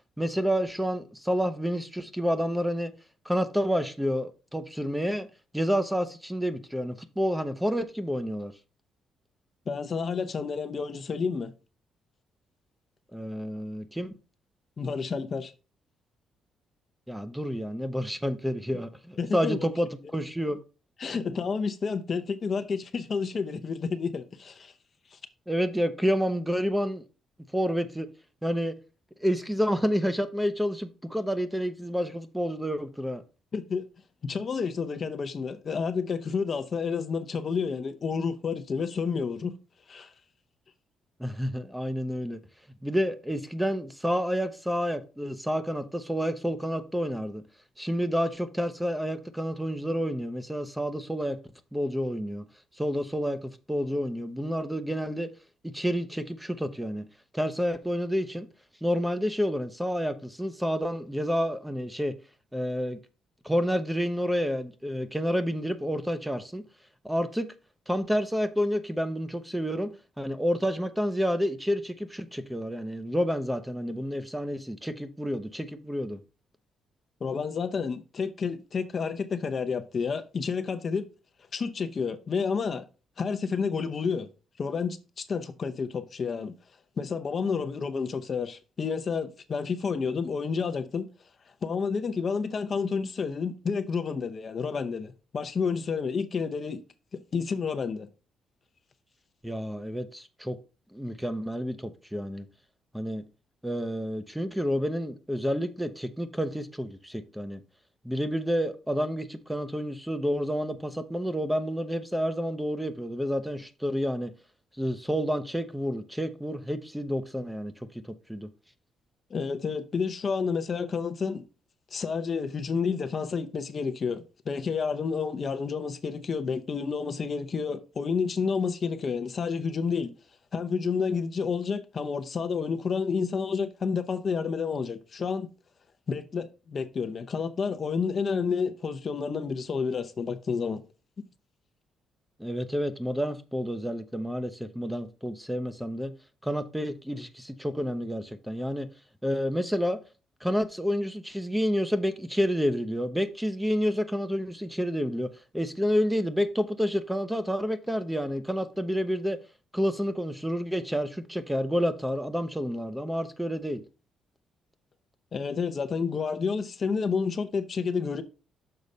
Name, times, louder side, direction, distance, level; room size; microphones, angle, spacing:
voice 1, 0.2-2.9 3.2-5.3 5.5-8.5 13.1-14.1 17.1-20.6 25.5-27.0 27.5-28.1 28.4-28.8 29.2-33.2 41.2-42.4 42.8-47.4 47.8-51.4 51.7-52.4 52.8-55.3 55.6-57.1 57.3-58.5 58.8-62.1 62.5-63.0 63.4-66.6 67.0-67.5 67.9-69.9 70.2-76.2 99.4-100.6 100.9-102.5 102.9-103.2 103.6-107.6 108.0-114.3 114.8-117.7 118.3-118.5 142.4-146.1 146.4-148.9 149.2-150.0 150.4-159.4 159.7-163.8, equal, 5° right, 0.7 m, -29 dB
voice 2, 9.7-11.5 14.8-15.5 19.2-19.7 21.0-24.7 25.1-25.2 33.5-33.8 34.3-39.5 39.9-40.1 77.2-81.0 81.5-82.8 83.2-84.3 84.6-86.5 87.0-91.1 91.6-96.8 97.1-98.1 119.3-121.4 121.9-130.1 130.5-135.5 136.1-140.8 165.3-168.2, left 5 dB, 45° left, 0.7 m, -30 dB
6.7 x 3.9 x 5.3 m
cardioid pair, 90°, 0 cm